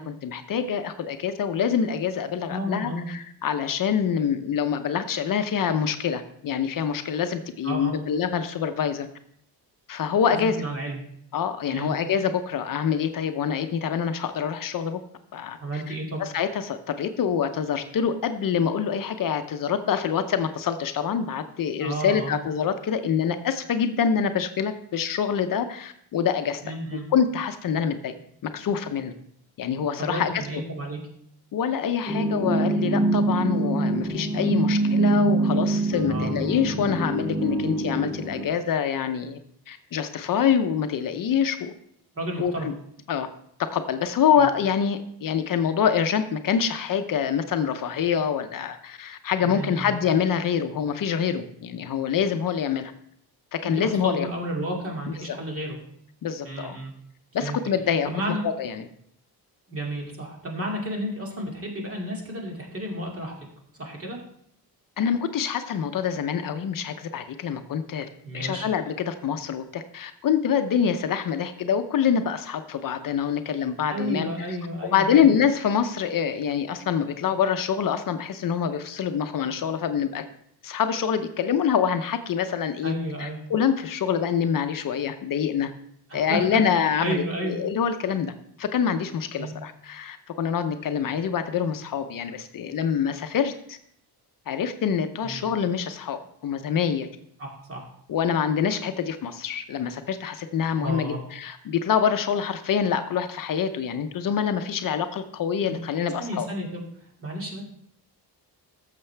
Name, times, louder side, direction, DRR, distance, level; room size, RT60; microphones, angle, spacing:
voice 1, 0.0-9.1 9.9-10.6 11.3-15.0 15.3-26.6 26.9-28.1 28.4-29.1 29.6-30.4 31.5-39.4 39.7-41.7 42.4-42.7 43.1-43.3 43.7-52.9 53.5-54.3 55.3-55.4 56.2-56.8 57.3-58.1 58.4-58.9 65.0-68.1 68.3-80.2 80.6-82.9 83.2-85.7 86.1-88.3 88.6-93.8 94.5-97.1 98.1-106.5, left 7 dB, 55° left, 8 dB, 0.7 m, -25 dB
voice 2, 2.5-3.1 7.6-7.9 10.3-11.0 11.7-11.9 15.6-16.2 21.8-22.4 26.6-27.1 30.0-31.0 36.1-36.3 42.1-42.7 44.4-44.5 49.4-50.0 53.6-55.8 56.4-56.9 57.4-57.6 58.1-58.4 59.7-63.3 63.7-64.2 68.2-68.7 73.9-75.2 82.8-83.4 86.1-86.6 87.0-87.6 89.3-89.5 95.2-95.5 97.4-97.8 100.8-101.2 105.7-105.8 106.2-106.9 107.2-107.6, right 1 dB, 35° right, -1 dB, 2.5 m, -32 dB
sound 1, 32.1-38.4, right 2 dB, 5° left, 1.9 m, -24 dB
14.0 x 6.7 x 3.3 m, 0.69 s
cardioid pair, 135°, 39 cm